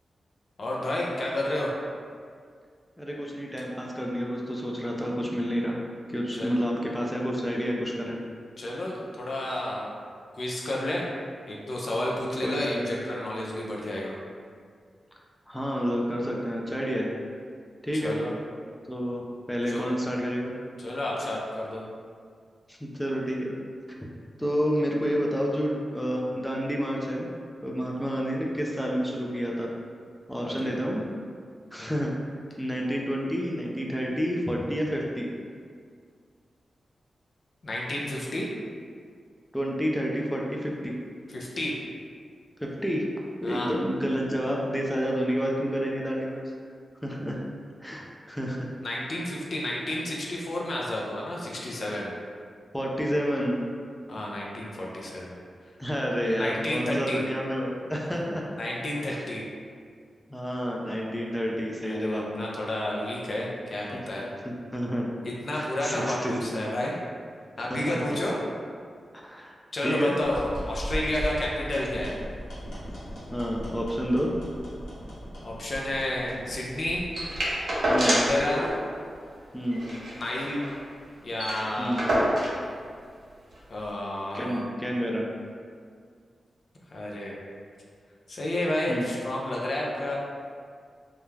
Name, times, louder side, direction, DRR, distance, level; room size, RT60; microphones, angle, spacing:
voice 1, 0.6-1.7 6.3-6.5 8.6-10.0 10.3-11.1 11.5-14.2 17.9-18.3 19.7-19.8 20.8-21.8 30.4-30.8 31.8-31.9 37.6-38.5 41.3-41.8 43.4-43.7 48.8-52.1 54.1-55.3 56.3-57.2 58.6-59.4 61.8-64.3 65.2-66.9 67.6-68.3 69.7-72.2 75.4-77.0 78.0-78.7 80.2-80.7 81.2-82.1 83.7-84.6 86.9-87.4 88.3-90.2, left 1 dB, 60° left, -3 dB, 0.5 m, -31 dB
voice 2, 3.0-5.8 6.1-8.2 12.4-12.9 15.5-17.1 17.8-18.2 18.9-19.2 19.5-20.5 22.7-23.5 23.9-24.0 24.4-27.3 27.6-29.7 30.3-31.0 31.7-32.1 32.6-35.3 39.5-41.0 42.6-43.1 43.4-46.4 47.0-47.4 47.8-48.7 52.7-53.6 55.8-58.4 59.0-59.3 60.3-62.3 64.4-65.1 65.5-66.6 67.7-68.0 69.2-69.5 69.8-70.2 73.3-74.3 77.9-78.2 79.5-79.9 81.8-82.1 84.3-85.3 88.9-89.1, equal, 5° left, -2 dB, 0.4 m, -29 dB
sound 1, 70.2-78.7, equal, 90° left, 1.0 m, -38 dB
sound 2, 77.1-78.4 78.8-78.9 79.1-79.3 79.7-80.8 81.1-81.2 81.4-82.6 83.5-83.6, equal, 70° right, 0.7 m, -27 dB
2.3 x 2.1 x 3.2 m, 2.1 s
cardioid pair, 50°, 0 cm